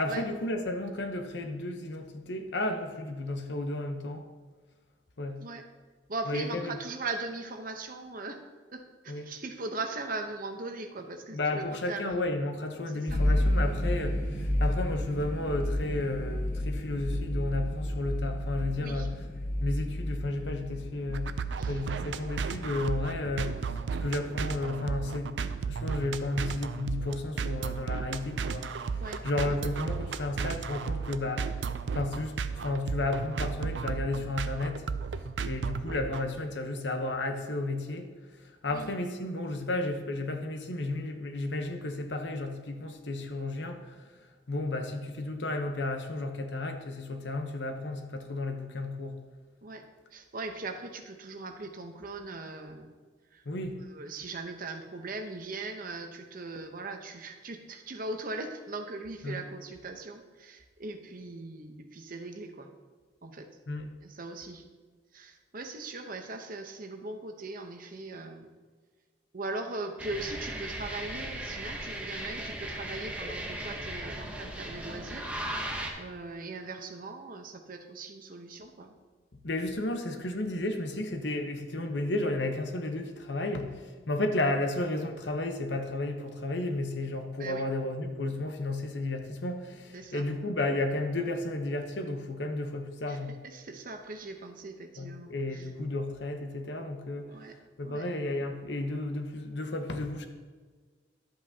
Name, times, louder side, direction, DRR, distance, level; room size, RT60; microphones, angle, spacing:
voice 1, 0.0-4.2 5.2-5.4 6.3-6.8 9.1-9.3 11.3-19.2 19.6-21.3 21.7-25.4 25.7-28.7 29.2-34.8 35.4-38.1 38.4-44.1 44.5-49.2 53.4-53.8 59.2-59.4 63.7-63.9 75.8-75.9 79.4-93.3 95.0-97.3 97.8-100.3, left 2 dB, 80° left, 6 dB, 0.9 m, -33 dB
voice 2, 6.1-8.4 8.7-12.2 12.9-13.2 18.8-19.1 21.6-21.8 29.0-29.5 38.7-38.9 49.6-49.8 50.1-52.9 53.3-53.4 53.7-62.7 63.2-63.5 64.0-64.6 65.1-68.5 69.3-75.7 76.0-78.9 87.4-87.7 89.9-90.3 93.1-95.7 97.3-97.6 97.9-98.0, right 3 dB, 55° right, 5 dB, 0.8 m, -40 dB
sound 1, 13.1-24.0, left 1 dB, 50° left, 1.1 m, -31 dB
sound 2, 20.9-36.3, right 5 dB, 85° right, 0.4 m, -34 dB
sound 3, 70.0-75.9, right 1 dB, 10° right, 1.0 m, -37 dB
11.5 x 8.0 x 2.8 m, 1.4 s
head